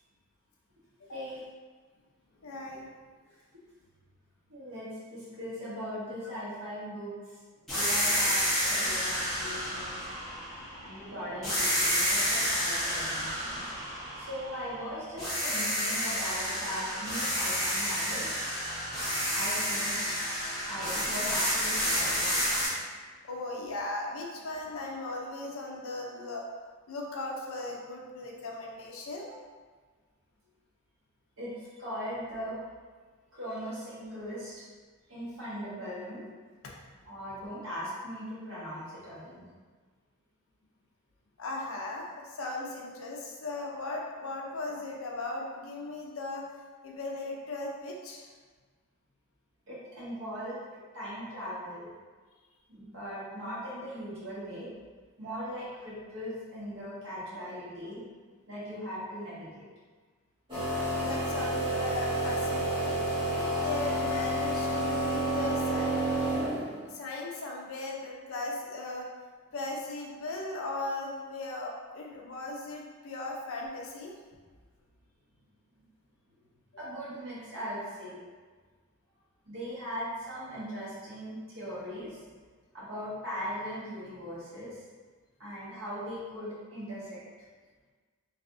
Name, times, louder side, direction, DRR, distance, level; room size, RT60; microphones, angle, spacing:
voice 1, 1.1-1.4 4.5-7.1 7.7-10.0 10.8-18.3 19.3-20.2 20.7-22.2 29.2-29.4 31.4-32.6 33.3-34.5 35.1-36.2 37.1-39.5 49.7-50.6 50.9-51.9 52.7-54.7 55.2-58.0 58.5-59.6 76.8-78.2 79.4-82.2 82.7-84.8 85.4-87.2, equal, 75° right, -9 dB, 1.5 m, -39 dB
voice 2, 2.4-2.9 10.5-10.9 20.6-20.7 23.3-26.4 26.9-29.2 41.4-42.0 42.3-46.4 46.8-48.3 61.0-66.0 66.9-69.1 69.5-74.1, left 2 dB, 80° left, -1 dB, 0.6 m, -37 dB
sound 1, 7.7-11.0 11.4-14.8 15.2-22.7, equal, ahead, 1.2 m, -30 dB
sound 2, 60.5-66.8, right 1 dB, 25° right, 1.3 m, -30 dB
3.3 x 3.2 x 2.6 m, 1.5 s
head